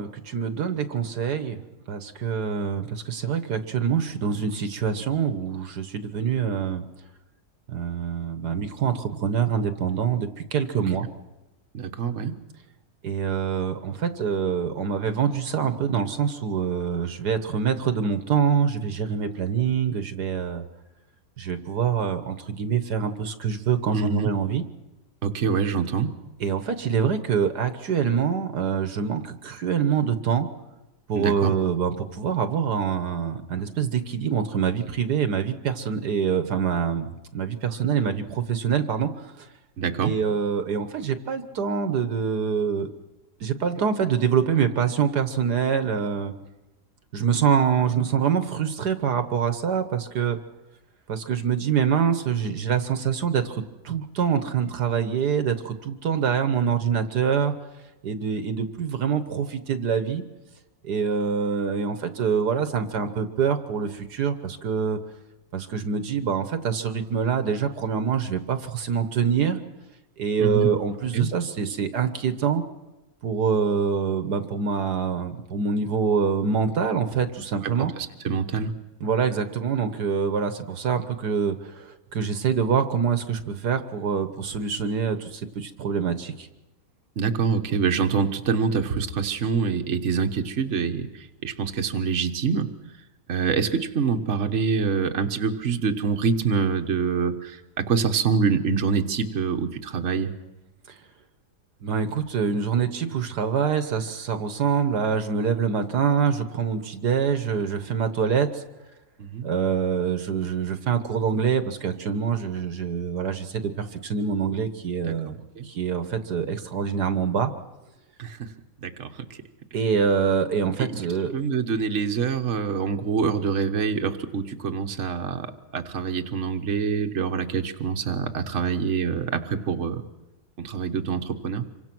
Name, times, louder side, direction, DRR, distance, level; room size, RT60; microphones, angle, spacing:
voice 1, 0.0-1.6 1.9-6.8 7.7-11.1 13.0-20.7 21.4-24.6 26.4-30.5 31.1-39.5 40.0-42.9 43.4-46.3 47.1-50.4 51.1-57.5 58.0-60.2 60.8-65.0 65.5-69.6 70.2-72.6 73.2-77.9 79.0-86.5 101.8-108.6 109.4-115.4 115.6-117.5 119.7-121.3, right 6 dB, 70° right, 10 dB, 1.8 m, -25 dB
voice 2, 11.7-12.3 23.9-24.3 25.2-26.2 31.1-31.5 39.8-40.1 70.4-70.7 71.1-71.3 77.6-77.8 78.2-78.7 87.2-91.1 91.4-92.7 93.3-97.5 97.8-100.3 109.2-109.5 115.1-115.2 115.6-115.7 118.2-118.5 118.8-119.1 120.8-120.9 121.3-125.5 125.7-130.0 130.6-131.6, right 5 dB, 45° right, 4 dB, 1.5 m, -25 dB
26.5 x 24.0 x 6.2 m, 1.0 s
omnidirectional pair, 1.8 m